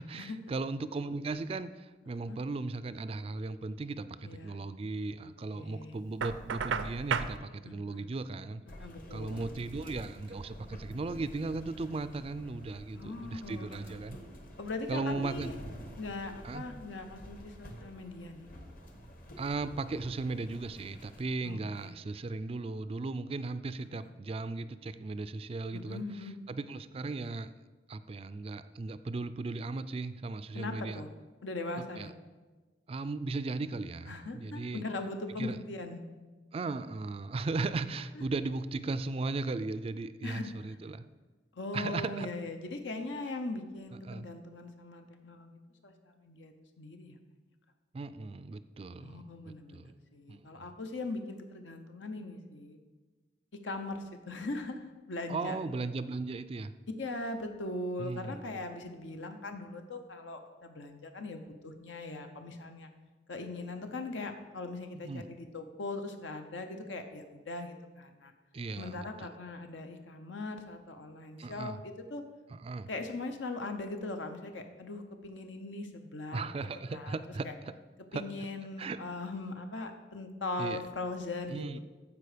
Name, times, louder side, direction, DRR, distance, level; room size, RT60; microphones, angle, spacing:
voice 1, 0.0-8.6 9.1-14.2 14.9-15.5 16.4-16.6 19.4-27.5 27.9-31.0 32.0-32.1 32.9-34.8 35.4-35.6 36.5-41.0 41.7-42.3 43.9-44.3 47.9-49.9 50.3-50.7 55.3-56.7 58.0-58.4 65.0-65.3 68.5-69.1 71.4-71.8 72.5-72.9 76.3-77.5 78.1-78.2 78.8-79.0 80.6-80.8 81.5-81.8, right 3 dB, 30° right, 13 dB, 0.3 m, -37 dB
voice 2, 4.2-4.6 5.2-6.0 7.6-8.1 8.8-9.6 12.9-14.2 14.6-15.6 16.0-18.5 21.4-22.0 23.8-23.9 25.7-26.3 30.5-31.1 31.4-32.1 34.1-36.0 38.1-38.2 40.2-40.9 41.5-47.2 49.0-52.8 53.6-55.6 57.0-62.9 63.3-68.3 68.7-72.2 72.9-76.5 76.9-77.2 77.4-77.5 78.1-81.8, left 2 dB, 85° left, 6 dB, 0.9 m, -40 dB
Knock, 6.2-7.4, right 6 dB, 90° right, 0.5 m, -33 dB
sound 1, 8.7-21.2, equal, 50° left, 1.3 m, -49 dB
14.5 x 4.9 x 5.0 m, 1.3 s
head